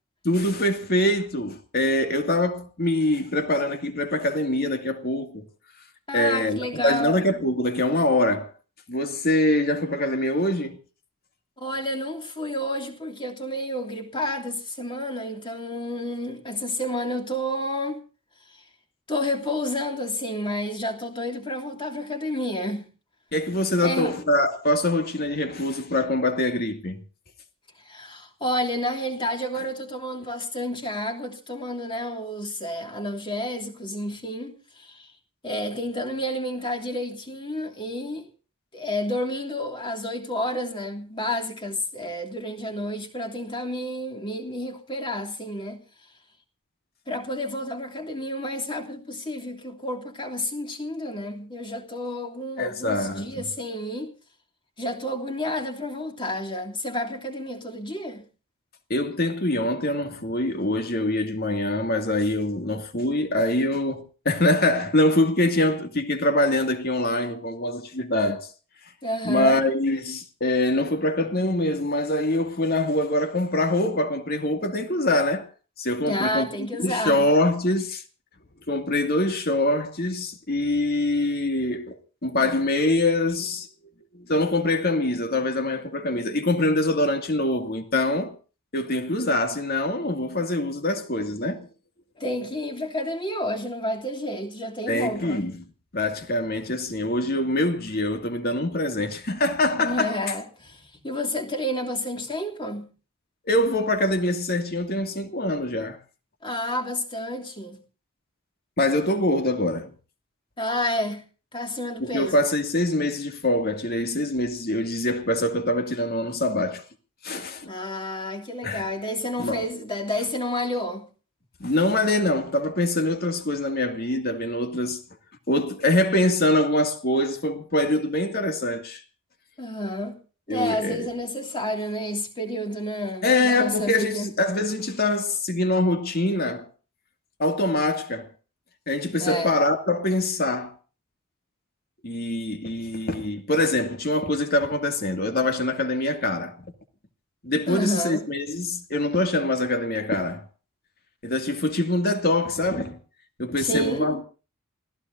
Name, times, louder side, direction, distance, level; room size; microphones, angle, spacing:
voice 1, 0.2-5.5 6.1-8.5 8.9-10.8 23.3-27.0 52.6-53.4 58.9-68.5 69.2-75.5 75.8-78.0 78.7-83.7 84.1-88.3 88.7-91.7 94.9-95.6 95.9-100.2 103.5-106.0 108.8-109.9 112.0-116.8 117.2-117.7 118.6-118.9 119.4-119.7 121.6-125.0 125.5-129.0 130.5-131.1 133.2-136.7 137.4-138.3 138.9-140.7 142.0-146.7 147.4-150.5 151.2-153.0 153.4-154.2, left 1 dB, 45° left, 2.4 m, -24 dB
voice 2, 6.1-7.2 11.6-18.0 19.1-22.9 23.8-24.2 27.8-35.1 35.4-38.3 38.7-45.8 47.1-54.1 54.8-58.2 69.0-69.6 76.1-77.3 92.2-95.5 99.8-102.9 106.4-107.8 110.6-111.2 111.5-112.4 117.7-121.1 129.6-130.2 130.5-134.3 139.2-139.6 147.7-148.2 153.6-154.2, left 1 dB, 25° left, 3.0 m, -30 dB
28.5 x 16.5 x 2.7 m
head